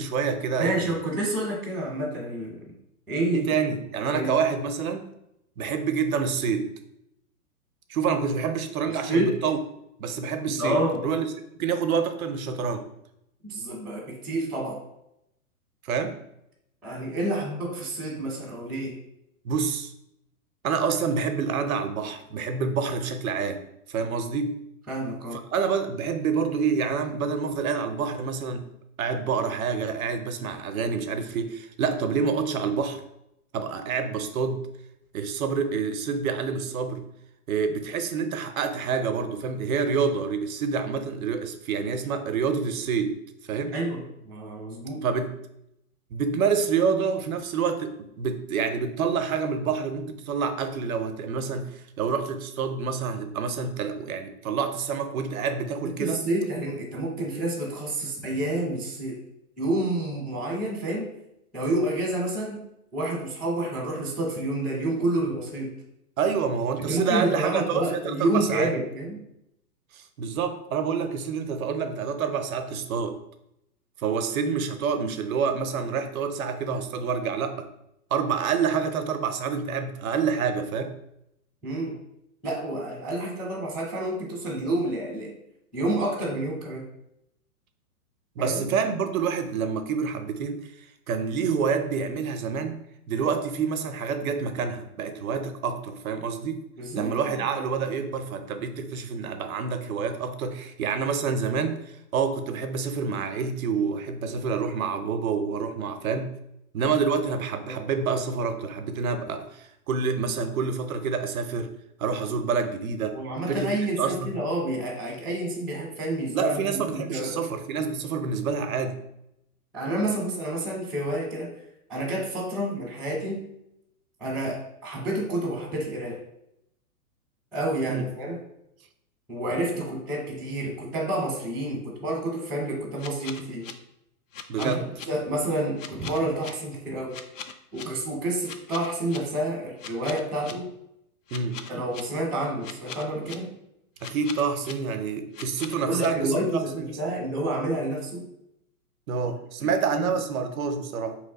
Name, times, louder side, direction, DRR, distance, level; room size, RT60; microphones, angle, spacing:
voice 1, 0.0-0.9 3.3-5.1 5.6-6.7 7.9-9.6 10.0-11.3 11.6-12.8 15.9-16.2 19.4-19.9 20.6-23.6 23.9-24.6 25.5-28.7 29.0-33.0 33.5-34.6 35.1-37.1 37.5-43.2 43.5-43.8 45.0-45.3 46.1-56.2 66.2-68.7 69.9-73.2 74.0-77.7 78.1-80.9 88.4-96.7 96.9-106.3 106.7-111.7 112.0-113.2 113.5-114.3 116.3-119.0 127.9-128.1 134.5-134.9 141.3-141.6 144.0-147.1 149.1-151.2, right 6 dB, 65° right, 8 dB, 0.6 m, -27 dB
voice 2, 0.6-2.7 3.1-4.3 8.9-9.4 10.5-11.0 13.4-14.8 16.8-19.0 24.9-25.4 43.7-45.0 55.8-59.2 59.6-61.1 61.5-62.6 62.9-65.7 66.8-69.2 81.6-82.0 82.4-85.3 85.7-86.9 88.4-88.7 96.8-97.4 107.7-107.8 113.1-117.4 119.7-121.5 121.9-123.5 124.2-126.2 127.5-128.4 129.3-133.7 134.6-137.2 137.7-140.7 141.7-143.5 145.8-148.3 149.6-150.1, right 1 dB, ahead, -14 dB, 0.3 m, -29 dB
sound 1, 133.0-133.7 134.3-135.1 135.8-136.5 137.1-137.8 138.5-139.2 139.8-140.5 141.3-142.0 142.6-143.4 144.0-144.7 145.3-146.1, left 7 dB, 60° left, 0.5 m, -39 dB
3.9 x 3.1 x 3.9 m, 0.80 s
hypercardioid pair, 170°, 45 cm